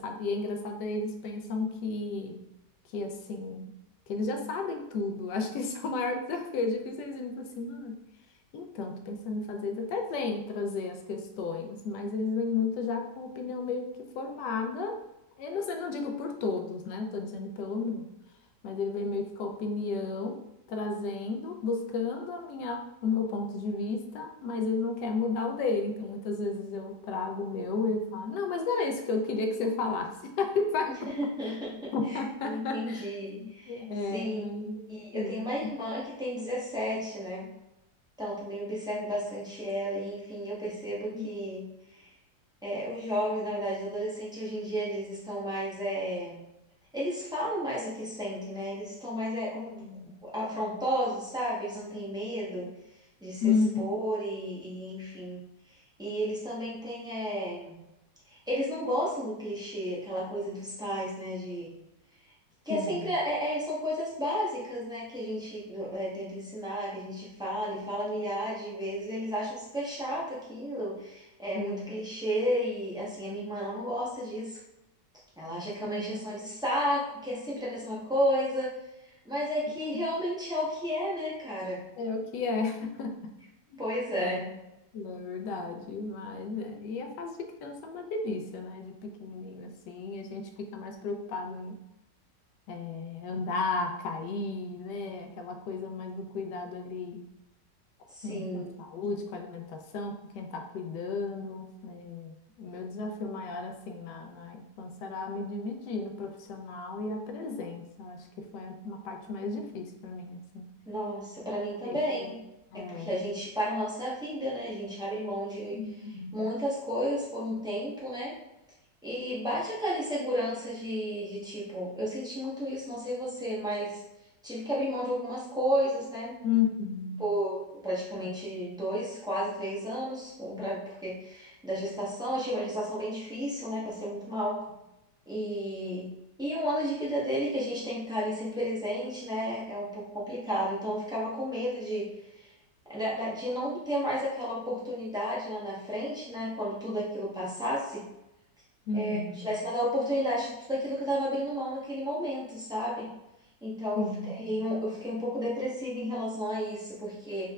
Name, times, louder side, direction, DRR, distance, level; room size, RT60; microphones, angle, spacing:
voice 1, 0.0-2.4 2.9-3.8 4.1-8.0 8.5-15.0 15.4-18.1 18.6-20.4 20.7-31.1 31.5-31.6 31.9-33.1 33.7-34.8 35.1-35.4 41.1-41.3 49.7-50.2 52.5-52.6 53.4-53.8 62.7-63.1 71.5-71.9 75.8-76.2 79.9-80.0 82.0-83.3 83.7-83.8 84.2-84.5 84.9-91.8 92.7-97.3 98.2-110.8 111.8-112.3 112.7-113.1 115.7-116.3 126.4-127.3 148.9-149.5 154.0-154.6, left 4 dB, 75° left, 4 dB, 1.1 m, -33 dB
voice 2, 31.1-32.2 32.4-33.8 34.1-34.4 34.9-37.5 38.2-41.6 41.9-42.1 42.6-46.4 46.9-49.8 50.2-52.7 53.2-55.4 56.0-57.8 58.3-61.7 62.6-74.6 75.4-78.7 79.0-81.8 83.8-84.5 98.1-98.7 110.9-112.4 112.7-115.8 116.3-118.3 119.0-124.0 124.4-126.4 127.2-134.6 135.3-136.1 136.4-142.5 142.9-148.0 148.9-153.1 153.6-157.5, equal, 5° right, -7 dB, 0.5 m, -32 dB
4.3 x 3.2 x 2.3 m, 0.89 s
omnidirectional pair, 1.9 m